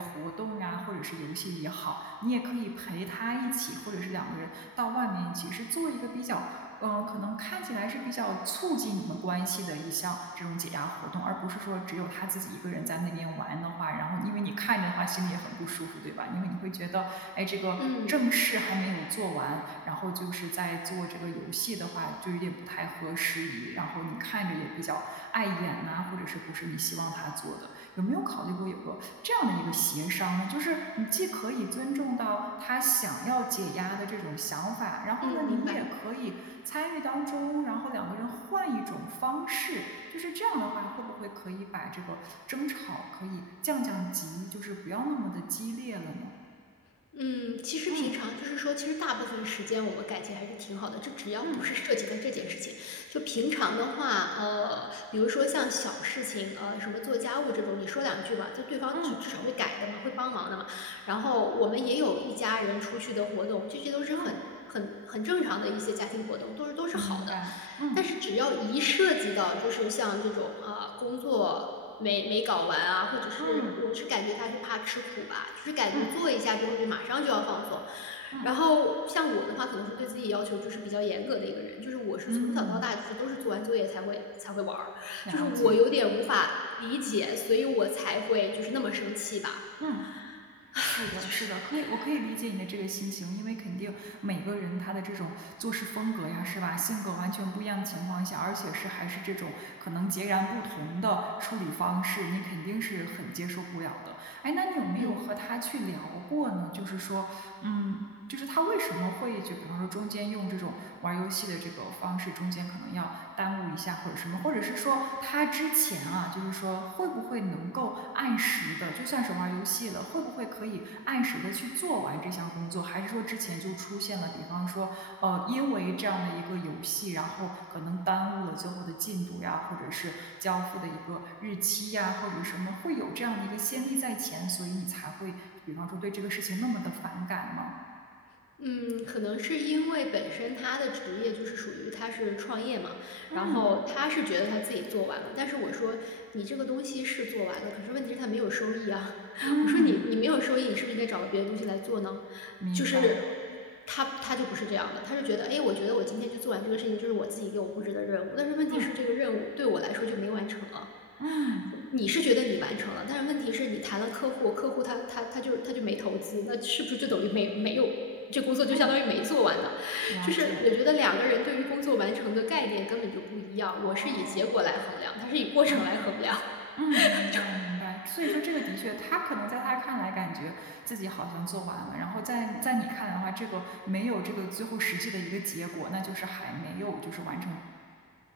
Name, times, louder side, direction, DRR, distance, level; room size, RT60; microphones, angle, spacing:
voice 1, 0.0-17.8 18.1-46.3 47.9-48.2 51.4-51.6 58.9-59.2 64.1-64.3 66.9-68.0 73.4-73.7 75.9-76.1 78.3-78.5 82.3-82.9 85.2-85.7 89.8-90.0 90.8-108.0 108.3-137.7 143.3-143.7 149.4-150.0 152.6-153.2 158.7-158.9 161.2-161.7 168.7-168.9 170.1-170.7 173.8-174.5 175.7-175.9 176.8-187.6, right 3 dB, 40° right, 5 dB, 0.5 m, -33 dB
voice 2, 17.8-18.2 35.2-35.8 47.1-64.4 64.7-71.7 72.0-86.5 86.8-89.6 90.7-92.0 105.0-105.2 138.6-153.6 153.9-160.9 161.3-161.5 161.9-167.9 168.3-176.4 176.9-177.4 178.2-178.8, left 5 dB, 85° left, 5 dB, 0.6 m, -30 dB
15.0 x 5.1 x 2.5 m, 2.3 s
head